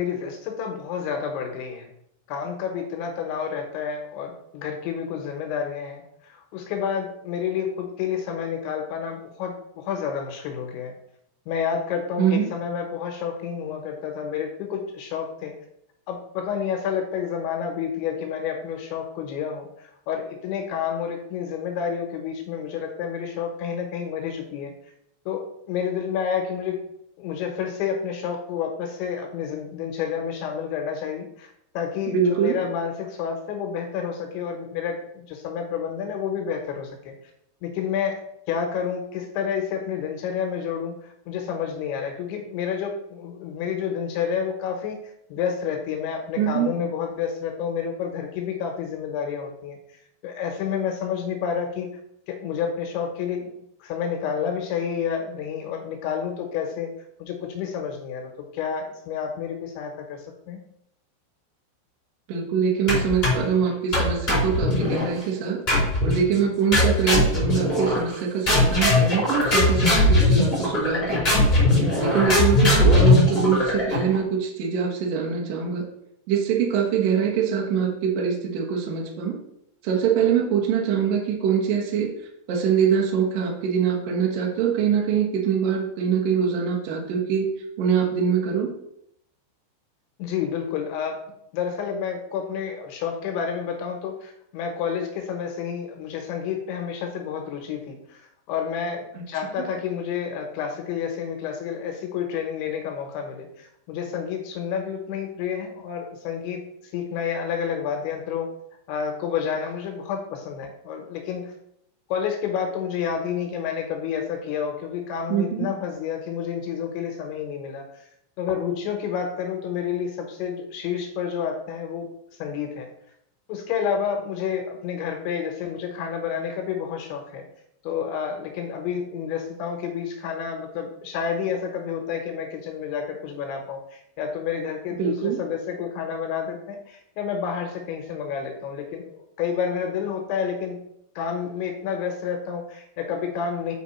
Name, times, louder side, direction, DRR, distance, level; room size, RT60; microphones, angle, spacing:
voice 1, 0.0-1.9 2.3-10.9 11.5-15.5 16.1-24.7 25.3-26.8 27.2-37.1 37.6-38.2 38.5-45.0 45.3-50.0 50.2-51.9 52.3-53.5 53.8-56.9 57.2-60.6 90.2-91.2 91.5-106.6 106.9-108.5 108.9-111.5 112.1-117.9 118.4-122.1 122.4-122.9 123.5-127.4 127.8-140.8 141.2-143.7, left 7 dB, 75° left, 3 dB, 3.0 m, -29 dB
voice 2, 12.2-12.5 32.1-32.6 46.4-46.7 62.3-65.6 66.0-71.5 72.0-75.9 76.3-79.4 79.8-82.1 82.5-87.5 87.8-88.7 115.3-115.7 135.0-135.4, right 7 dB, 65° right, -2 dB, 2.3 m, -23 dB
sound 1, 62.9-63.5 63.9-65.1 65.7-66.2 66.7-68.2 68.5-74.2, left 1 dB, 15° left, 2.6 m, -20 dB
7.8 x 5.4 x 4.3 m, 0.75 s
omnidirectional pair, 5.8 m